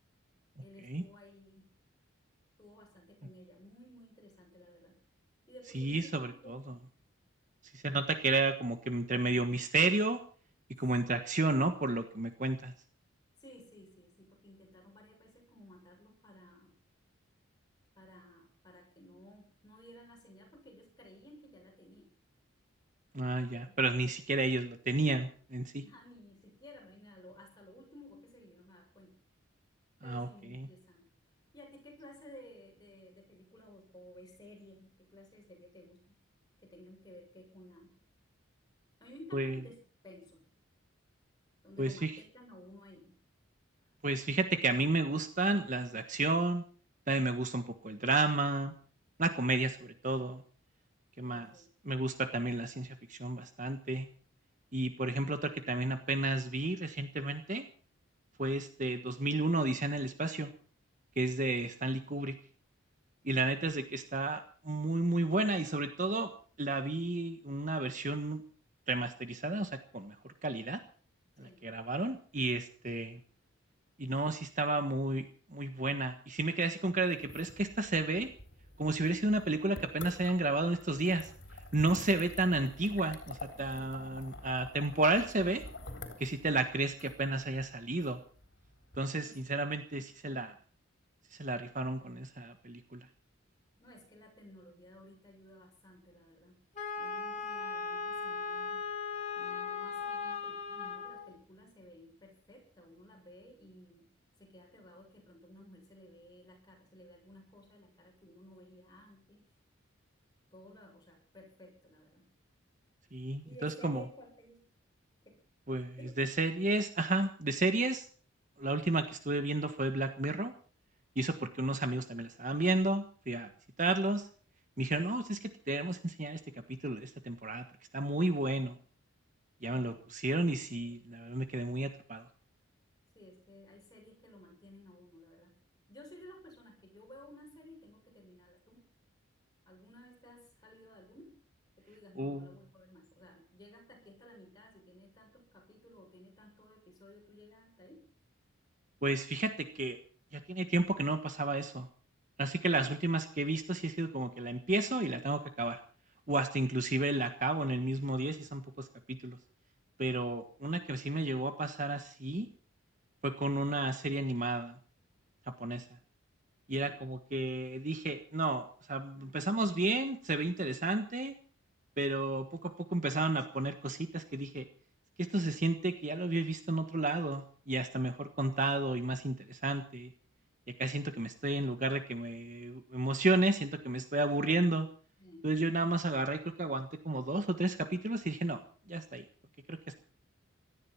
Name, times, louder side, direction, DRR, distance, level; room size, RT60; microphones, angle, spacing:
voice 1, 0.6-1.8 2.6-5.0 5.5-6.9 13.4-16.7 18.0-22.1 23.4-24.6 25.8-29.2 30.0-31.0 31.5-36.2 36.6-37.9 39.0-39.8 40.0-40.4 41.6-43.1 51.2-51.7 61.8-62.0 63.4-63.7 71.4-71.7 81.8-82.1 83.6-84.4 89.2-89.6 92.0-92.1 93.8-96.6 97.0-98.9 99.3-104.1 104.4-109.5 110.5-112.3 113.4-114.7 115.3-115.4 116.0-116.1 129.7-130.0 133.1-135.6 135.9-138.9 139.7-141.4 141.8-148.0 166.8-166.9 169.1-169.4 185.2-185.5 189.9-190.0, left 1 dB, 20° left, 1 dB, 7.3 m, -55 dB
voice 2, 5.7-6.6 7.7-10.2 10.8-12.7 23.1-25.8 30.0-30.7 39.3-39.6 41.8-42.1 44.0-46.6 47.1-48.7 49.2-50.4 51.2-51.5 51.8-54.1 54.7-57.6 58.4-60.5 61.2-62.3 63.2-66.3 66.6-68.4 68.9-70.1 70.4-70.8 71.6-73.2 74.0-75.2 75.5-78.3 78.8-81.3 81.7-85.6 86.2-88.2 89.0-90.5 91.4-93.0 113.1-114.0 115.7-118.1 118.6-120.5 121.2-123.5 123.8-124.3 124.8-126.4 126.7-127.6 127.9-128.8 129.6-132.2 142.2-142.5 149.0-150.0 150.3-151.9 152.4-155.8 156.3-159.4 160.0-162.5 163.2-164.8 165.6-165.8 166.7-171.3 172.0-174.6 175.2-180.1 180.8-184.9 185.4-188.6 188.9-189.2 189.7-189.9, right 2 dB, 35° right, 8 dB, 1.3 m, -32 dB
sound 1, 77.1-89.0, left 2 dB, 55° left, 4.0 m, -49 dB
Wind instrument woodwind instrument, 96.8-101.3, left 5 dB, 35° left, 4.9 m, -38 dB
18.0 x 13.5 x 5.8 m, 0.42 s
head